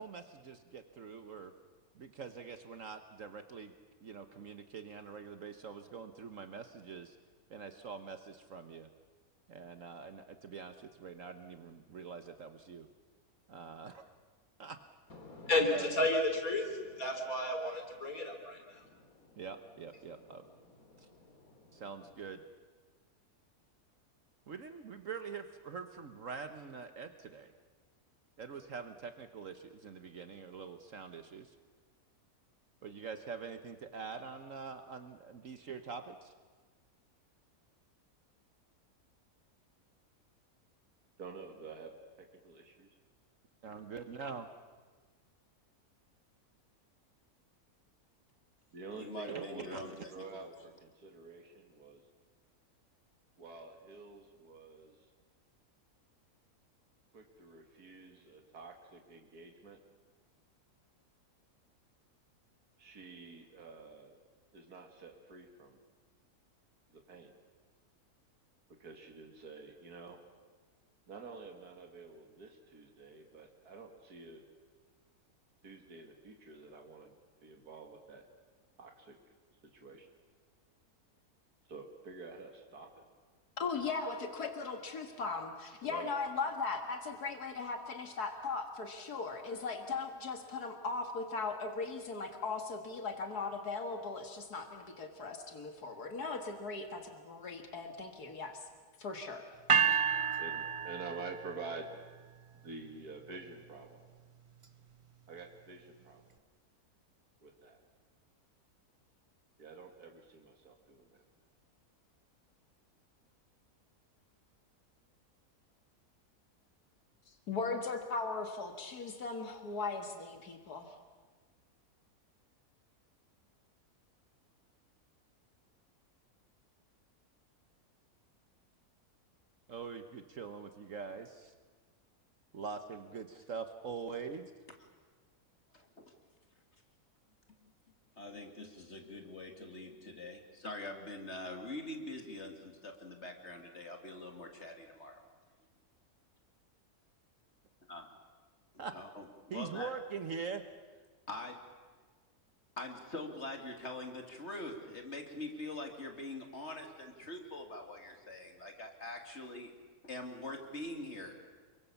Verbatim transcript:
messages get through, or because I guess we're not directly, you know, communicating on a regular basis. So I was going through my messages and I saw a message from you, and, uh, and to be honest with you right now, I didn't even realize that that was you. Uh, and to tell you the truth, that's why I wanted to bring it up right now. Yeah, yeah, yeah. Uh, sounds good. We didn't. We barely heard, heard from Brad and uh, Ed today. Ed was having technical issues in the beginning, or little sound issues. But you guys have anything to add on uh, on these here topics? Don't know. Do I have technical issues? Sound good now. The only thing I wanted to throw out for consideration was, while Hills was quick to refuse a toxic engagement, she uh, is not set free from the pain, because she did say, you know, not only am I not available this Tuesday, but I don't see a Tuesday in the future that I want to be involved with that toxic situation. So figure out how to stop it. Oh yeah, with a quick little truth bomb. Yeah, right. No, I love that. That's a great way to have finished that thought for sure. Is like, don't just put them off without a reason. Like, also be like, I'm not available. It's just not going to be good for us to move forward. No, it's a great. That's a great. And thank you. Yes, for sure. And, and I might provide the uh, vision problem. I got the vision problem with that. Yeah, I don't ever see myself doing that. Words are powerful. Choose them wisely, people. Always good chilling with you guys. Lots of good stuff always. I think this is a good way to leave today. Sorry, I've been uh, really busy on some stuff in the background today. I'll be a little more chatty tomorrow. Uh, oh, He's well, working here. I, I'm so glad you're telling the truth. It makes me feel like you're being honest and truthful about what you're saying. Like I actually am worth being here.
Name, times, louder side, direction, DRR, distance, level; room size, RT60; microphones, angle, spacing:
voice 1, 0.0-1.5 1.9-3.7 4.0-7.2 7.5-8.9 9.5-12.9 13.5-14.0 14.6-14.8 15.7-16.1 19.4-20.4 21.7-22.4 24.5-27.5 28.4-31.5 32.8-36.3 43.6-44.5 49.3-49.4 49.7-50.0 129.7-131.5 132.5-134.5 148.8-148.9 149.5-150.6, right 5 dB, 60° right, 8 dB, 1.4 m, -44 dB
voice 2, 15.1-18.9 20.9-21.3 21.6-21.7, left 1 dB, 65° left, 4 dB, 3.7 m, -33 dB
voice 3, 41.2-42.9 48.7-49.8 50.1-50.5 50.8-52.0 53.4-55.0 57.1-59.8 62.8-64.2 64.5-65.8 66.9-67.3 68.8-70.2 71.1-74.4 75.6-77.1 77.4-78.3 78.8-79.2 79.6-80.1 81.7-83.0 83.6-83.7 85.8-86.2 100.4-101.9 102.6-104.0 105.3-106.2 107.4-107.8 109.6-111.2, right 4 dB, 80° right, 3 dB, 2.7 m, -49 dB
voice 4, 48.9-50.5 135.7-136.1 137.6-137.7 138.2-145.2 147.9-148.1 148.7-149.9 151.3-151.6 152.8-159.7 160.0-161.4, left 2 dB, 45° left, 4 dB, 2.9 m, -44 dB
voice 5, 83.6-98.6 99.0-99.4 117.5-120.9, left 4 dB, 85° left, 5 dB, 2.3 m, -38 dB
sound 1, 99.7-101.8, right 7 dB, 30° right, 0.5 m, -30 dB
28.5 x 23.5 x 7.1 m, 1.5 s
omnidirectional pair, 1.6 m